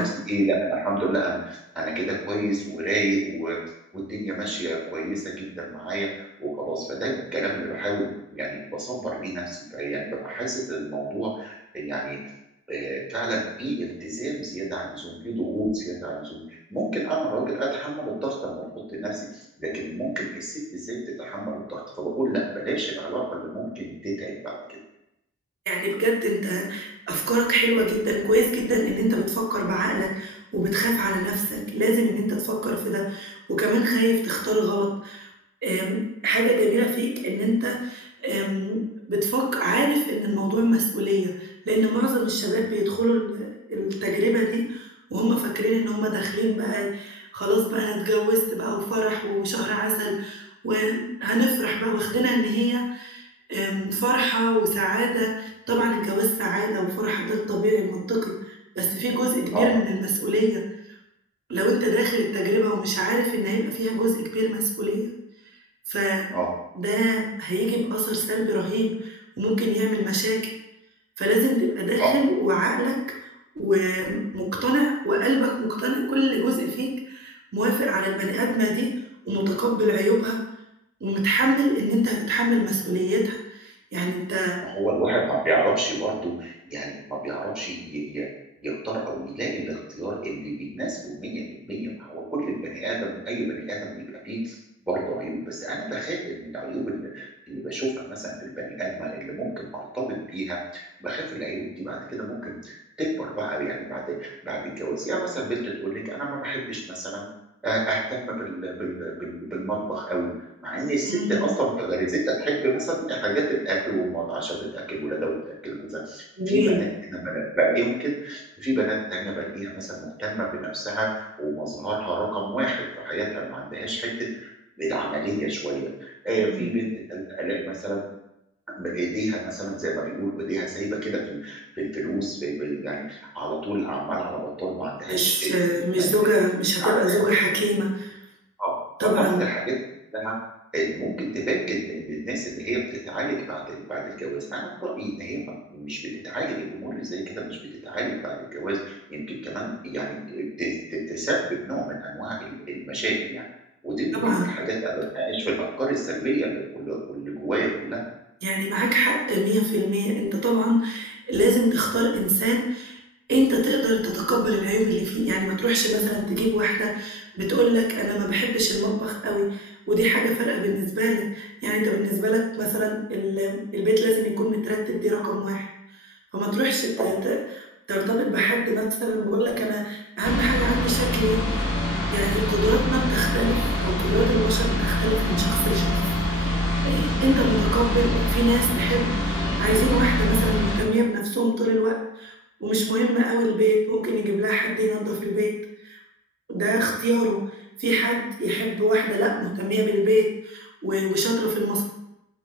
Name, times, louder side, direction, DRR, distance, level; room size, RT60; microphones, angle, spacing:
voice 1, 0.3-3.6 3.9-12.2 12.7-24.8 59.5-59.7 66.3-66.5 72.0-72.1 84.6-88.3 88.6-93.9 94.2-94.6 94.9-107.3 107.6-110.3 110.6-124.5 124.8-128.0 128.8-136.3 136.8-137.2 138.6-138.7 139.0-139.8 140.1-140.3 140.7-147.6 147.8-153.4 153.8-158.0 170.7-170.8 177.0-177.2 196.8-196.9, right 2 dB, 5° right, -4 dB, 0.7 m, -29 dB
voice 2, 25.7-35.3 35.6-38.8 39.1-53.2 53.5-60.6 61.5-65.1 65.9-66.3 66.8-70.5 71.2-73.0 73.6-78.9 79.3-80.4 81.0-84.6 111.1-111.4 116.4-116.8 126.4-126.7 135.1-138.1 139.0-139.4 154.1-154.5 158.4-163.0 163.3-175.7 176.3-181.7 182.1-186.0 186.3-186.5 186.8-192.3 192.6-195.5 195.9-196.0 196.5-197.4 197.8-201.8, right 1 dB, 50° right, 1 dB, 0.5 m, -24 dB
sound 1, 180.2-190.8, left 1 dB, 50° left, 0.8 m, -25 dB
3.2 x 2.1 x 2.3 m, 0.83 s
head